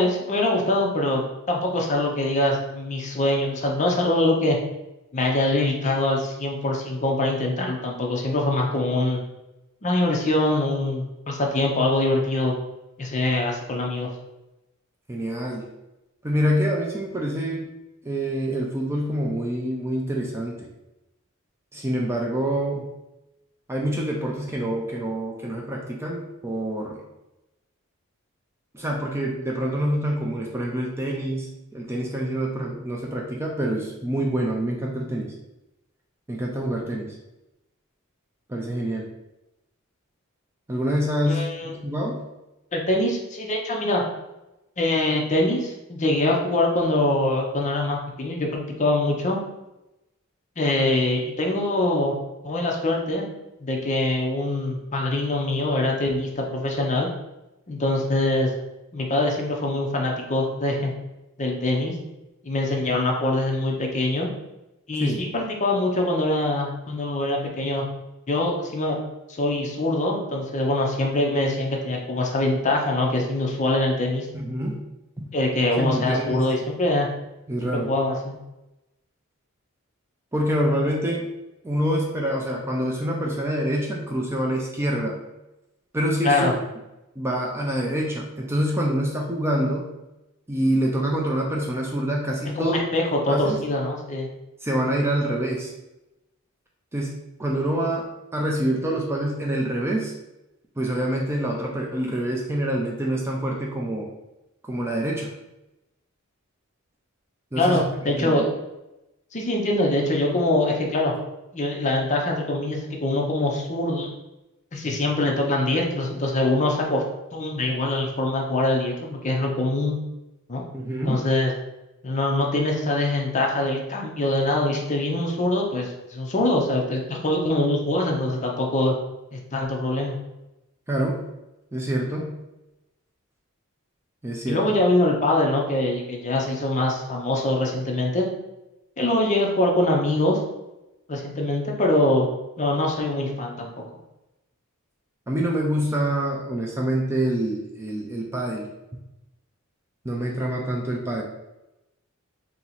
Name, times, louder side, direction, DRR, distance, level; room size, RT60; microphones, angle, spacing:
voice 1, 0.0-4.6 5.1-9.2 9.8-12.5 13.0-14.1 41.3-41.8 42.7-44.0 44.8-49.4 50.6-52.1 52.4-53.3 53.6-57.1 57.7-58.5 58.9-60.9 61.4-62.0 62.4-64.3 64.9-67.8 68.3-69.0 69.3-74.3 75.3-77.1 77.6-78.4 86.2-86.5 92.6-94.3 107.6-108.5 109.3-111.1 111.5-114.1 114.7-117.0 117.3-120.0 120.5-120.6 121.1-121.5 122.0-128.9 129.3-130.2 134.5-138.3 139.0-140.4 141.1-142.3 142.6-143.8, left 1 dB, 35° left, 1 dB, 0.6 m, -23 dB
voice 2, 15.1-15.7 16.2-17.7 18.0-20.7 21.7-22.9 23.7-27.0 28.7-35.3 36.3-37.1 38.5-39.1 40.7-42.2 65.0-65.2 74.3-74.8 75.2-75.3 75.8-76.5 77.5-77.9 80.3-81.3 81.6-85.2 85.9-86.5 87.2-89.9 90.5-92.8 93.3-93.6 94.6-95.7 96.9-100.1 100.8-104.1 104.7-105.3 107.5-107.8 108.2-108.5 120.7-121.2 130.9-131.2 131.7-132.3 134.2-134.6 145.3-148.7 150.0-151.2, right 1 dB, 10° right, -1 dB, 0.4 m, -26 dB
2.8 x 2.8 x 4.1 m, 0.94 s
head